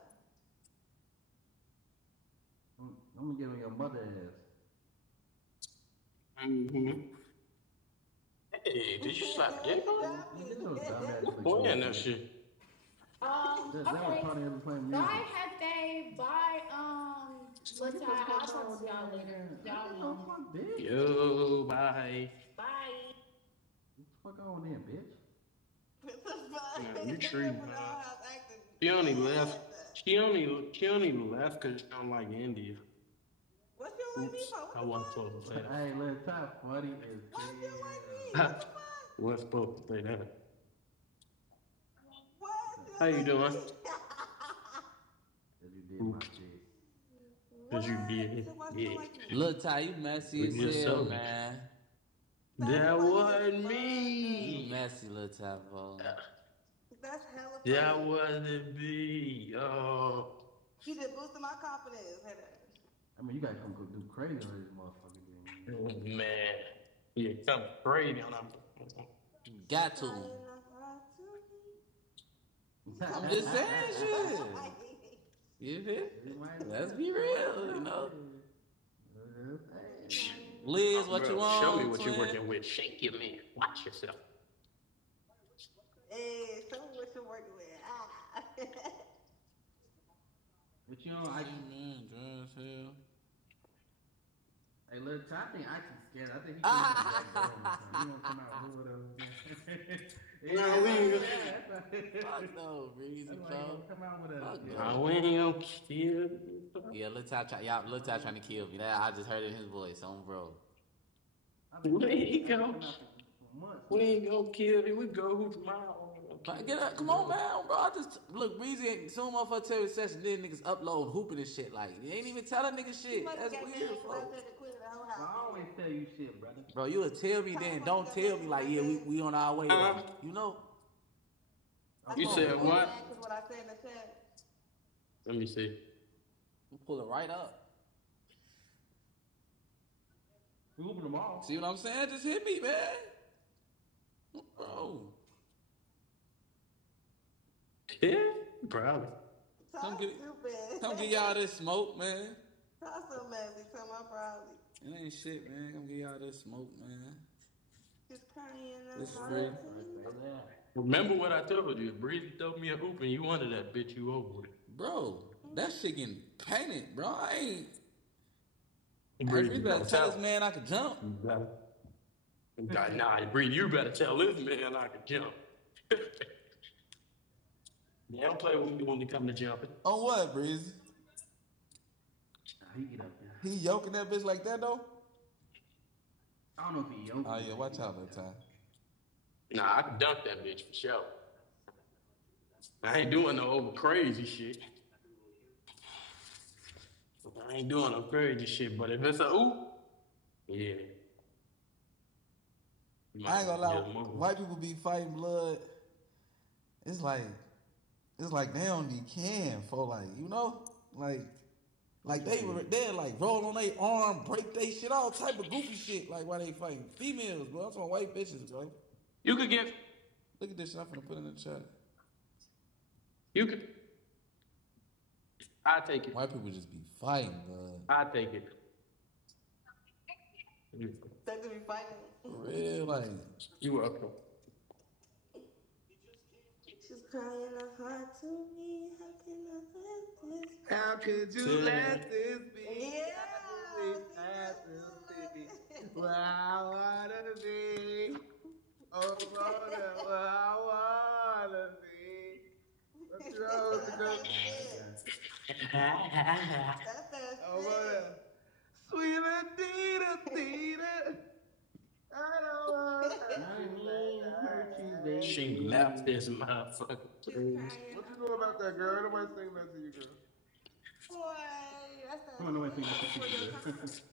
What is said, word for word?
I'm, I'm gonna get on your mother ass. Mm-hmm. Hey, did you slap dick on? Boy, and that shit. Um, that, okay. Bye, Hefe. Bye, um, Latai. I'll talk to y'all later. Y'all know. Yo, bye. Bye. What the fuck on there, bitch? What the fuck? Yeah, you treat She only left. She only, she only left because she don't like India. What you like me for? I wasn't supposed to say that. Hey, let's talk funny as What you like me? What the fuck? Wasn't supposed to say that. What? How you doing? Because you did my shit. Because you did. Yeah. Look, Ty, you messy as hell, man. That wasn't me. You messy, little Ty, bro. That's hella funny. That wasn't me. Oh. He just boosted my confidence. I mean, you gotta come do crazy on this motherfucker game. Man. Yeah, come crazy on that. Got to. I'm just saying shit. You feel? Let's be real, you know. Liz, what Bro, you want? Show me what twin? You're working with. Shake your man. Watch yourself. Hey, show me what you're working with. Ah. What you on? I man, dry as hell. Hey, look, I think I can scared. I think he can you don't come out with him. No, we ain't gonna. Fuck no, Breezy, bro. Come out with us. No, we ain't gonna kill. Yeah, Lil Ty, try, y'all, Lil Ty trying to kill me. That I just heard it in his voice, on bro. We ain't gonna. We ain't gonna kill him. We go who's mine. Get up, come on, man, bro. I just look, Breezy. Soon motherfucker tell you session, then niggas upload hooping and shit. Like, you ain't even telling niggas shit. That's weird, bro. I always tell you shit, brother. Bro, you would tell me then, don't tell me like, yeah, we, we on our way. Uh, like, you know? You said what? What I said in the chat. Let me see. You pull it right up. We open them all. See what I'm saying? Just hit me, man. Bro. Yeah, probably. Come get, come get y'all this smoke, man. Talk so messy, tell my probably. It ain't shit, man. Come get y'all this smoke, man. Just it's free. Remember what I told you. Breezy throw me a hoop and you wanted that bitch, you over it. Bro, that shit getting painted, bro. I ain't. Breezy, you better tell this man I could jump. Nah, nah, Breezy, you better tell this man I could jump. Yeah, don't play with me when we come to jumping. On what, Breezy? He get up there. He yoking that bitch like that, though? I don't know if he yoking. Oh, yeah, watch out that time. Nah, I can dunk that bitch for sure. I ain't doing no over crazy shit. I ain't doing no crazy shit, but if it's a oop, yeah. I ain't gonna lie, white people be fighting blood. It's like, it's like they don't be can for like, you know? Like, like they were there, like roll on their arm, break they shit, all type of goofy shit, like while they fighting. Females, bro. I'm talking white bitches, bro. You could get. Look at this shit. I'm gonna put it in the chat. You could. I take it. White people just be fighting, bro. I take it. They could be fighting. For real, like. You welcome. She's crying a heart to me. How could you let this be? Yeah. Where I wanna be. Oh, brother, where I wanna be. What's wrong with the Oh, brother. Sweet Adita, Adita. I don't want to She left this motherfucker. What you know about that girl? Nobody saying that to you, girl. Boy, that's not. Come on, nobody saying that to you, girl.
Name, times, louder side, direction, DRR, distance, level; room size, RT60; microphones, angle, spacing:
voice 1, 3.2-4.3 10.0-12.0 13.7-15.2 16.1-16.2 17.7-20.8 24.2-25.2 35.3-38.4 42.8-42.9 45.6-46.6 50.4-51.1 63.2-65.9 72.9-74.5 76.1-78.4 79.1-80.7 90.9-91.6 94.9-102.5 103.3-105.0 107.8-108.8 111.7-114.1 125.2-126.7 132.0-132.9 140.8-141.4 144.5-144.9 159.0-160.5 169.2-169.4 172.7-173.5 182.6-183.5 186.6-188.2 212.1-212.6 253.7-254.9 263.4-266.4 272.4-273.9, right 2 dB, 85° right, 3 dB, 1.0 m, -43 dB
voice 2, 6.4-7.0 8.6-10.1 11.1-12.2 17.6-17.7 20.8-22.3 26.8-27.9 28.8-29.5 30.1-32.7 34.2-34.3 34.7-35.7 38.3-38.5 39.2-40.2 42.0-42.2 43.0-43.5 46.0-46.3 47.7-48.4 48.7-49.0 50.4-51.2 52.6-54.8 56.0-56.3 57.6-60.2 65.5-66.7 67.2-68.5 68.8-69.0 80.1-80.4 80.9-84.1 99.2-99.6 100.5-101.4 104.6-107.0 111.8-113.0 113.9-117.2 129.7-130.0 132.2-132.9 135.3-135.7 147.9-148.4 148.7-149.1 160.0-160.1 160.8-164.5 169.2-170.2 171.0-171.5 172.6-175.3 175.9-176.1 178.1-179.6 189.5-191.1 192.8-194.7 195.8-196.4 196.7-196.8 197.3-199.5 200.5-200.9 203.1-204.2 215.5-215.7 219.2-219.7 223.3-223.6 225.6-226.1 227.9-228.4 230.7-230.9 233.6-234.1 241.5-242.0 254.2-254.5 255.1-256.9 265.2-266.7 267.3-267.8 272.8-273.5, left 4 dB, 65° left, 10 dB, 0.8 m, -32 dB
voice 3, 9.0-11.2 26.0-30.0 33.8-35.2 37.3-39.1 42.4-44.8 46.6-46.8 47.1-49.4 52.6-53.4 53.6-54.7 56.9-58.1 60.9-62.8 69.7-71.9 72.9-75.2 79.9-83.8 85.3-85.5 86.0-88.9 123.1-125.7 127.5-129.1 132.1-134.1 149.7-151.3 152.8-154.6 158.1-160.2 160.5-160.6 165.4-165.9 181.1-181.2 192.5-192.6 195.0-195.5 231.3-232.6 235.3-235.5 236.0-240.6 242.6-246.1 248.4-248.5 249.1-250.1 252.9-254.8 256.8-258.1 260.1-260.7 263.0-263.5 267.2-269.4 271.1-273.9, left 1 dB, 5° right, -1 dB, 1.3 m, -46 dB
voice 4, 13.2-14.2 14.9-20.2 22.6-23.1, left 4 dB, 30° left, 6 dB, 1.1 m, -37 dB
voice 5, 49.3-51.7 54.4-56.1 69.5-70.3 73.1-74.6 75.6-78.1 80.6-82.4 91.4-93.0 96.6-98.7 100.6-101.5 102.2-103.8 104.4-105.0 106.9-110.6 116.5-124.3 126.7-129.9 130.2-130.6 132.2-132.8 136.9-137.5 141.5-143.1 144.3-145.1 149.8-150.2 150.8-152.4 154.8-157.2 159.0-159.5 164.7-165.2 165.5-167.7 169.3-171.0 179.8-180.8 183.4-184.9 187.2-188.4 203.3-205.6 206.9-207.4 208.2-210.6 210.9-211.3 212.0-218.7 220.4-221.6 226.1-227.8 232.3-233.2, right 3 dB, 25° right, 13 dB, 0.6 m, -36 dB
voice 6, 240.7-242.8 243.2-245.5 245.8-248.2 248.9-252.4 253.1-254.2 257.4-258.1 258.9-261.2 262.1-265.4 267.9-270.1, right 4 dB, 60° right, 10 dB, 0.8 m, -36 dB
13.5 x 8.4 x 8.6 m, 0.99 s
head